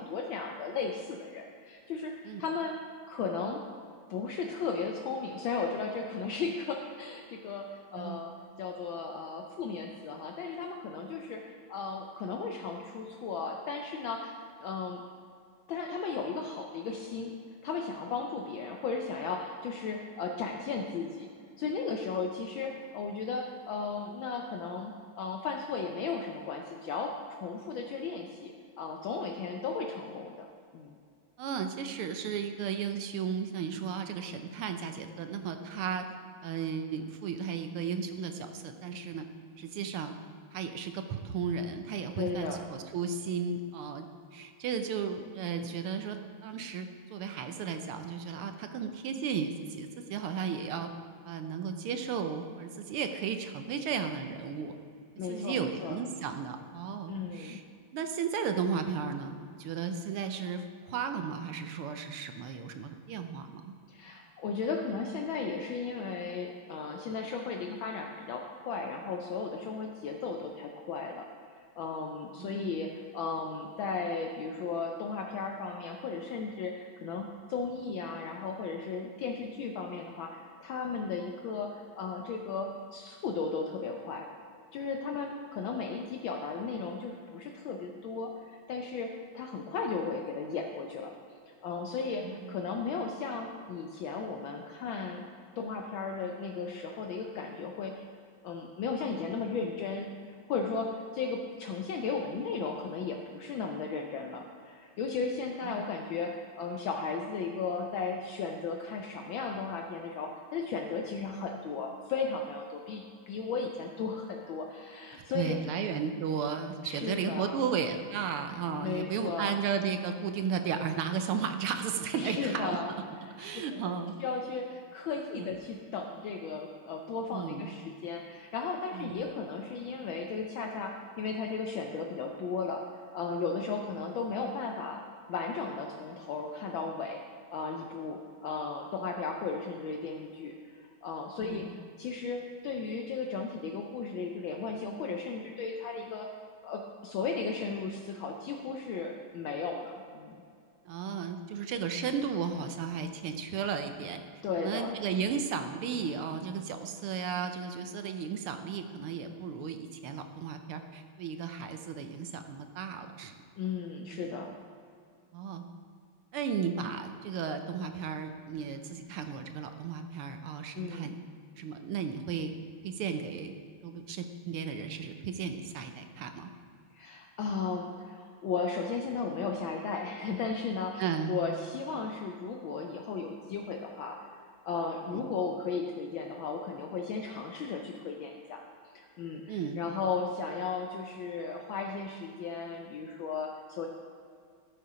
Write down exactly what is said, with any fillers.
很多这样的类似的人，就是他们可能不是特别的聪明，虽然我知道这可能是一个这个呃叫做呃负面词哈，但是他们可能就是呃可能会常出错，但是呢，嗯、呃，但是他们有一个好的一个心，他们想要帮助别人，或者想要就是呃展现自己。所以那个时候，其实呃，我觉得呃，那可能呃犯错也没有什么关系，只要重复的去练习，啊、呃，总有一天都会成功的。嗯嗯，即使是一个英雄，像你说啊，这个神探加杰特，那么他呃赋予他一个英雄的角色，但是呢，实际上他也是个普通人，他也会犯错、对的，粗心啊、呃这个就呃觉得说，当时作为孩子来讲，就觉得啊，他更贴近于自己，自己好像也要啊、呃能够接受，或者自己也可以成为这样的人物，对自没错己有影没错，响的哦。嗯。那现在的动画片儿呢？你觉得现在是浮夸了吗？还是说是什么有什么变化吗？我觉得可能现在也是因为，呃，现在社会的一个发展比较快，然后所有的生活节奏都太快了，嗯，所以，嗯，在比如说动画片儿方面，或者甚至可能综艺呀、然后或者是电视剧方面的话，他们的一个呃这个速度都特别快，就是他们可能每一集表达的内容就不是特别多，但是他很快就会给它演过去了。嗯，所以可能没有像以前我们看动画片儿的那个时候的一个感觉会，嗯，没有像以前那么认真，或者说这个呈现给我们的内容可能也不是那么的认真了。尤其是现在，我感觉，嗯，小孩子的一个在选择看什么样的动画片的时候，他的选择其实很多，非常非常多，比比我以前多很多。所对，来以源多，选择灵活是的，度也大啊，也没不用按照错。这个固定的点儿拿个小马扎子在那是看的，了。就是你需啊，要去刻意的去等这个，呃，播放的一个嗯时间。然后但是也可能是因为这个恰恰因为它这个选择比较多了，呃，有的时候可能都没有办法完整的从头儿看到尾，呃，一部，呃，动画片儿或者甚至是电视剧。呃，所以其实对于这个整体的一个故事的一个连贯性，或者甚至对于它的一个，呃，所谓的一个深入思考，几乎是没有的。嗯，啊，就是这个深度好像还欠缺了一点，可能这个对的。影响力啊，这个角色呀，这个角色的影响力可能也不如以前老动画片儿对一个孩子的影响那么大了，是吗？嗯，是的。哦，那你把这个动画片儿你自己看过这个老动画片儿啊，神探嗯。什么，那你会推荐给周身边的人士，推荐给下一代看吗？啊，我首先现在我没有下一代，但是呢，我嗯，希望是如果以后有机会的话，呃，如果我可以推荐的话，我肯定会先尝试着去推荐一下。嗯，然嗯。后想要就是花一些时间，比如说所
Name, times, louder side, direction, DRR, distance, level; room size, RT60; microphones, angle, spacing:
voice 1, 0.0-2.8 3.1-3.6 4.1-8.3 8.6-15.0 15.7-21.3 21.6-30.5 30.7-30.9 42.2-42.6 55.2-56.0 57.1-57.6 63.9-71.3 71.5-84.3 84.7-91.1 91.5-95.3 95.6-98.0 98.4-115.8 116.8-117.6 118.8-119.6 122.1-123.0 123.4-132.8 133.1-135.0 135.3-137.2 137.5-146.3 146.6-150.4 154.4-154.9 163.6-164.5 170.7-171.1 176.9-184.2 184.6-193.9, left 5 dB, 70° left, 2 dB, 1.4 m, -35 dB
voice 2, 31.4-36.1 36.4-39.3 39.6-40.1 40.5-44.1 44.3-50.9 51.2-54.7 55.3-57.6 57.9-63.7 72.4-72.7 92.2-92.6 105.6-105.8 115.1-122.8 123.4-124.2 125.4-125.5 127.3-127.7 128.9-129.2 141.4-141.8 150.8-154.2 154.6-163.3 164.1-164.4 165.3-165.6 166.3-171.2 171.6-172.6 172.8-173.5 173.8-176.5 181.0-181.4 185.1-185.3 189.5-189.8, right 6 dB, 80° right, 7 dB, 1.7 m, -34 dB
13.0 x 6.7 x 5.0 m, 2.3 s
omnidirectional pair, 2.4 m